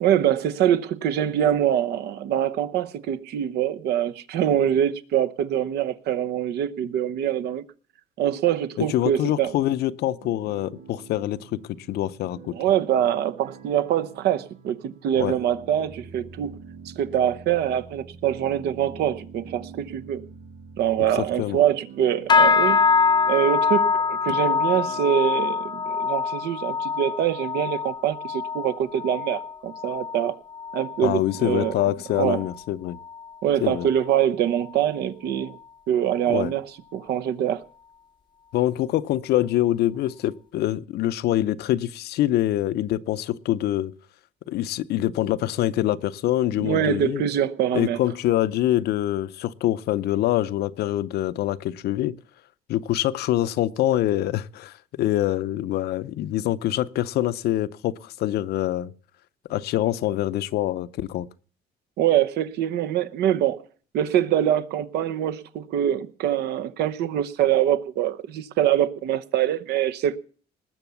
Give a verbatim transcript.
Ouais, ben, c'est ça le truc que j'aime bien moi en- dans la campagne, c'est que tu y vas, ben, tu peux manger, tu peux après dormir, après remanger, puis dormir. Donc, en soi, je Et tu trouve vas que c'est toujours un... trouver du temps pour, euh, pour faire les trucs que tu dois faire à côté. Ouais, ben, parce qu'il n'y a pas de stress. Tu peux, tu te lèves le Ouais, matin, tu fais tout ce que tu as à faire, et après, tu as toute la journée devant toi, tu peux faire ce que tu veux. Genre, euh, en exactement. soi, tu peux... euh, oui. Et le truc que j'aime bien, c'est... Genre, c'est juste un petit détail, j'aime bien les campagnes qui se trouvent à côté de la mer. Comme ça, tu as un peu Ah le... oui, c'est vrai, tu euh, as accès à la ouais. mer, c'est vrai. Ouais, C'est t'as un vrai. peu le vibe des montagnes et puis tu peux aller à la Ouais. mer si pour changer d'air. Bon, en tout cas, comme tu as dit au début, c'est, euh, le choix, il est très difficile et euh, il dépend surtout de, il, s- il dépend de la personnalité de la personne, du mode de Ouais, de vie. plusieurs Et comme paramètres. tu as dit, de, surtout au fin de l'âge ou la période euh, dans laquelle tu vis. Du coup, chaque chose a son temps et, et euh, bah, disons que chaque personne a ses propres, c'est-à-dire euh, attirance envers des choix euh, quelconques. Ouais, effectivement. Mais, mais bon, le fait d'aller en campagne, moi, je trouve que qu'un qu'un jour, je serai là-bas pour, euh, j'y serai là-bas pour m'installer. Mais je sais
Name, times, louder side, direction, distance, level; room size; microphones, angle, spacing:
voice 1, 0.0-7.6 8.2-9.5 12.5-16.6 17.0-20.2 20.8-22.8 23.3-30.4 30.7-31.7 32.2-32.4 33.4-35.6 35.9-36.7 36.9-37.6 46.6-48.0 62.0-63.6 63.9-70.2, right 10 dB, 75° right, 1.0 m, -24 dB
voice 2, 8.8-12.6 15.2-15.3 21.2-21.6 31.0-33.0 33.6-33.9 36.3-36.5 38.5-43.9 44.5-47.2 47.7-52.1 52.7-58.9 59.5-61.3, left 13 dB, 70° left, 0.7 m, -25 dB
sound 1, 10.2-25.1, right 5 dB, 55° right, 6.2 m, -45 dB
sound 2, 22.3-31.8 32.1-32.6 33.0-33.3 33.9-34.0, left 5 dB, 25° left, 0.6 m, -24 dB
20.0 x 7.0 x 7.1 m
cardioid pair, 110°, 17 cm